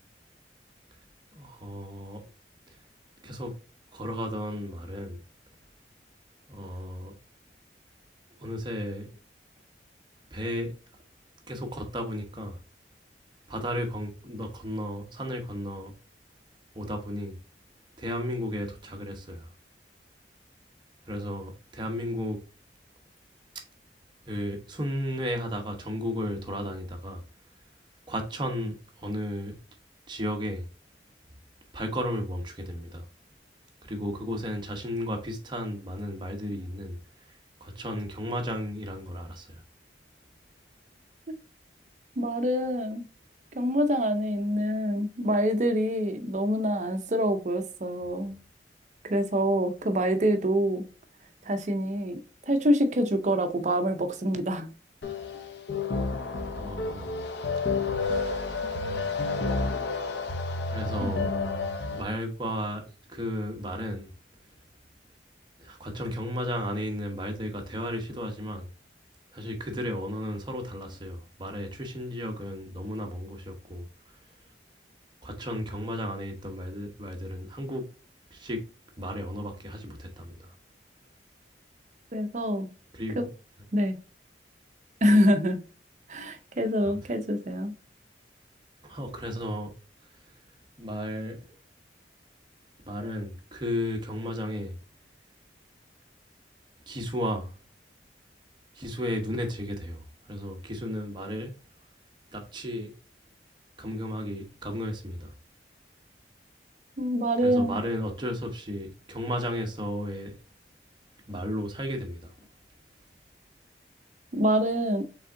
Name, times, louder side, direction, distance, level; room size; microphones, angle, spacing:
voice 1, 1.3-2.3 2.7-2.8 3.2-3.5 3.9-5.2 6.5-7.1 8.4-9.1 10.3-10.8 11.5-12.6 13.5-15.9 16.7-17.4 18.0-19.5 21.0-22.4 23.5-23.6 24.3-27.2 28.1-29.6 30.1-30.7 31.7-33.1 33.8-39.6 55.9-56.1 56.5-57.1 58.0-58.5 60.7-61.4 61.9-64.1 65.6-68.7 69.3-74.2 75.2-77.9 78.3-78.7 79.0-80.5 82.9-83.3 86.8-87.0 88.8-89.7 90.8-91.5 92.9-94.8 96.9-97.5 98.7-101.5 102.3-102.9 103.8-105.3 107.4-110.4 111.3-112.3, equal, 25° right, 1.0 m, -34 dB
voice 2, 42.2-43.0 43.6-48.4 49.0-50.9 51.4-54.7 61.0-61.1 82.1-82.7 83.7-84.0 85.0-85.6 86.1-87.7 107.0-107.8 114.3-115.0, equal, 40° right, 0.6 m, -26 dB
sound 1, 55.0-62.0, left 4 dB, 75° left, 0.7 m, -30 dB
5.4 x 3.5 x 2.6 m
head